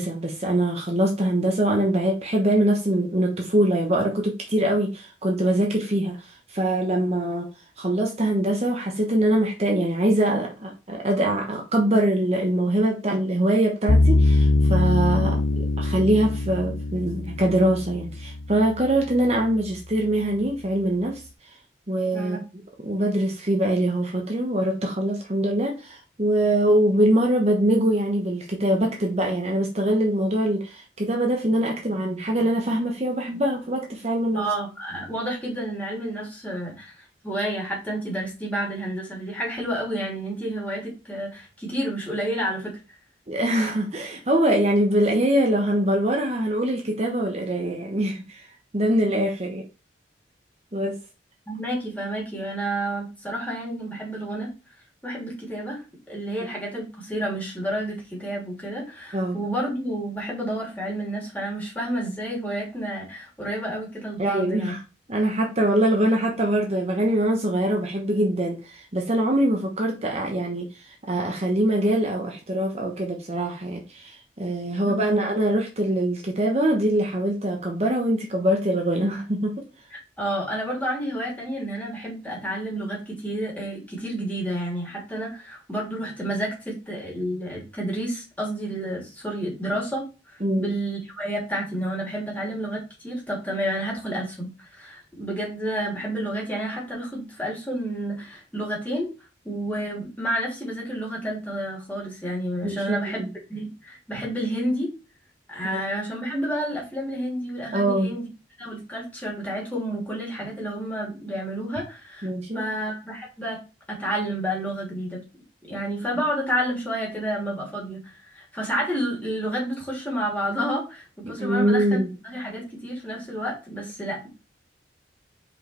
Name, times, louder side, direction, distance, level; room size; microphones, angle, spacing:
voice 1, 0.0-7.5 7.8-21.2 21.9-22.4 22.8-34.4 43.3-48.4 48.7-49.6 50.7-51.0 59.1-59.4 64.2-64.8 65.1-79.6 90.4-90.7 102.6-103.3 107.7-108.1 112.2-112.6 121.4-122.1, right 1 dB, 35° right, 1.2 m, -23 dB
sound 1, 13.9-19.0, left 2 dB, 80° left, 0.6 m, -22 dB
voice 2, 22.1-22.4 34.4-37.0 37.2-42.7 51.5-54.5 55.0-64.7 74.8-75.3 79.9-99.1 99.4-103.2 103.5-104.9 105.5-108.3 108.6-112.3 112.5-113.6 113.9-115.2 115.6-124.3, right 1 dB, 10° left, 3.1 m, -30 dB
5.2 x 4.8 x 4.5 m
head